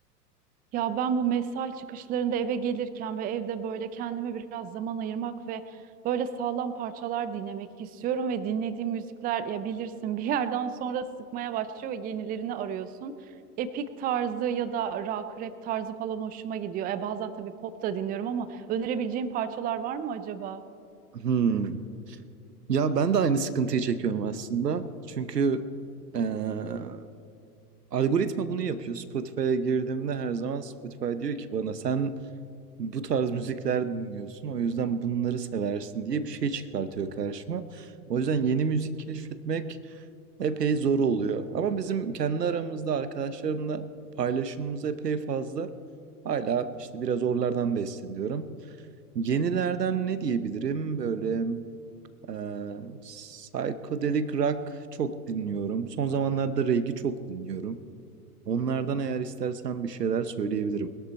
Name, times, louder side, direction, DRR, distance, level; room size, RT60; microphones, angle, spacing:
voice 1, 0.7-5.8 6.0-13.2 13.6-20.6, right 8 dB, 20° right, 12 dB, 0.6 m, -31 dB
voice 2, 21.1-22.2 22.7-25.7 26.1-27.1 27.9-32.2 32.8-39.8 40.4-43.9 44.2-45.7 46.2-48.5 49.1-51.7 52.2-57.8 58.5-60.9, right 6 dB, 85° right, 13 dB, 0.9 m, -28 dB
21.0 x 12.0 x 4.2 m, 2.5 s
figure-of-eight pair, 100°, 47 cm